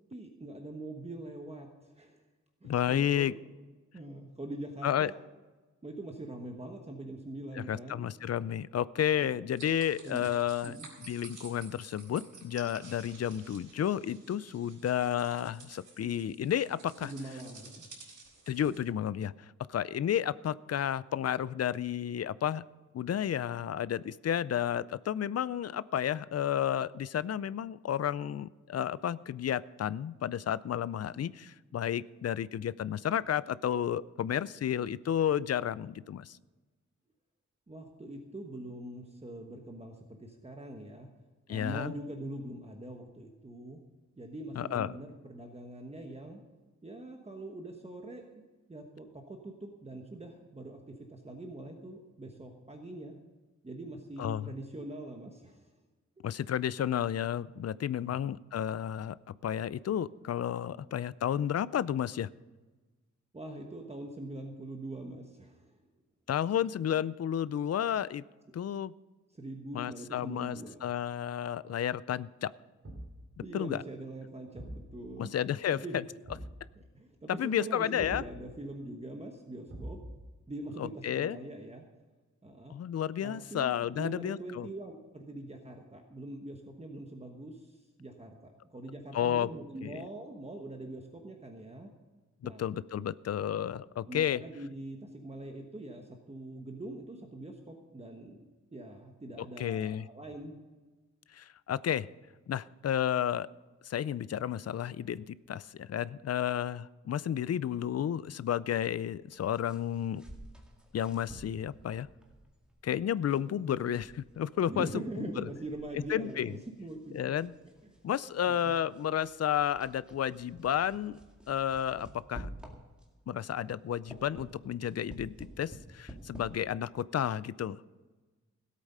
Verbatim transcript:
Tapi nggak ada mobil lewat. Kalau, Baik. eee, kalau di Jakarta, Heeh. mah itu masih ramai banget sampai jam sembilan kan. Jakarta masih ramai. Oke, jadi, Iya, eee, mhm. di lingkungan tersebut ja dari jam tujuh itu sudah sepi. Ini apakah tujuh malam, heeh. tujuh tujuh malam ya. Oka ini apakah pengaruh dari apa, budaya, adat istiadat, atau memang apa ya, eee, di sana memang orang, eee, apa, kegiatan pada saat malam hari, baik dari kegiatan masyarakat atau komersil itu jarang gitu, Mas? Waktu itu belum se berkembang seperti sekarang ya, eee, mall Iya. juga dulu belum ada waktu itu. Jadi masih Heeh. benar-benar perdagangannya yang, ya kalau udah sore, ya to toko tutup dan sudah, baru aktivitas lagi mulai tuh besok paginya. Jadi masih Oh. tradisional lah, Mas. Masih tradisional ya, berarti Mhm. memang, eee, apa ya, itu kalau apa ya, tahun berapa tuh, Mas, ya? Wah, itu tahun sembilan puluh dua, Mas. Tahun sembilan puluh dua Se itu seribu sembilan ratus sembilan puluh dua. masa layar tancap, Iya, betul masih nggak? ada layar tancap, betul. Masih ada layar Tapi tancap. tapi Tapi sekarang bioskop udah ada ya? mulai ada film juga, Mas, bioskop, di maksud di Oke. Tasikmalaya ya, heeh. Oh, luar Tapi biasa, udah ada belum bioskop. se-twenty-one seperti di Jakarta, belum bioskopnya belum sebagus Jakarta. Kalau di Jakarta kan udah di Oke. mall mall udah ada bioskopnya kan ya. Nah, Betul betul betul, sementara oke. di Tasikmalaya itu ya satu gedung itu satu bioskop dan ya tidak ada Oke. lain. Oke. Nah, eee, saya ingin bicara masalah identitas ya kan, eee, Mas sendiri dulu sebagai seorang yang masih apa ya, kayaknya belum puber ya, belum masuk puber, Masih remaja SMP lah Mas, waktu ya itu. kan. Mas, eee, merasa ada kewajiban, eee, apakah merasa ada kewajiban untuk menjaga identites sebagai anak kota gitu?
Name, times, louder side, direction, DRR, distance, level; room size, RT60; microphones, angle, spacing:
voice 1, 0.1-1.7 1.9-2.2 2.6-3.3 3.9-5.2 5.8-8.0 9.2-9.4 10.0-10.3 10.6-10.9 17.0-17.9 37.7-41.1 41.5-43.8 44.2-46.4 46.8-48.2 48.7-50.8 51.1-53.2 53.6-55.7 58.0-58.2 63.3-65.8 69.3-70.9 73.4-75.4 75.7-76.0 76.8-80.0 80.5-81.8 82.4-82.7 83.2-91.9 92.4-92.7 94.1-100.6 114.7-117.4 117.9-118.0 118.5-118.7, right 1 dB, 20° right, 3 dB, 1.2 m, -43 dB
voice 2, 2.6-3.3 4.8-5.1 7.6-17.1 18.5-22.6 22.9-36.4 41.5-41.9 44.6-45.0 54.2-54.5 56.2-59.2 59.4-62.3 66.3-68.2 68.5-68.9 69.7-72.5 73.5-73.8 75.2-76.0 77.3-78.2 80.8-81.4 82.7-84.7 89.1-89.5 89.8-90.0 92.4-94.4 99.6-100.1 101.3-102.1 102.5-103.5 103.8-110.2 110.9-112.1 112.8-114.9 115.2-115.5 116.1-116.5 117.1-117.5 118.0-121.2 121.5-122.5 123.3-127.8, left 10 dB, 55° left, 19 dB, 0.4 m, -32 dB
sound 1, 9.5-18.8, right 3 dB, 85° right, 4.1 m, -53 dB
Thump thud, 72.8-73.3 74.5-74.9 76.2-76.6 78.0-78.3 79.7-80.2, right 1 dB, 50° right, 4.1 m, -43 dB
sound 2, 109.3-123.3 123.7-126.5, right 1 dB, 5° right, 2.0 m, -51 dB
17.0 x 8.4 x 5.5 m, 1.2 s
wide cardioid pair, 155°, 30 cm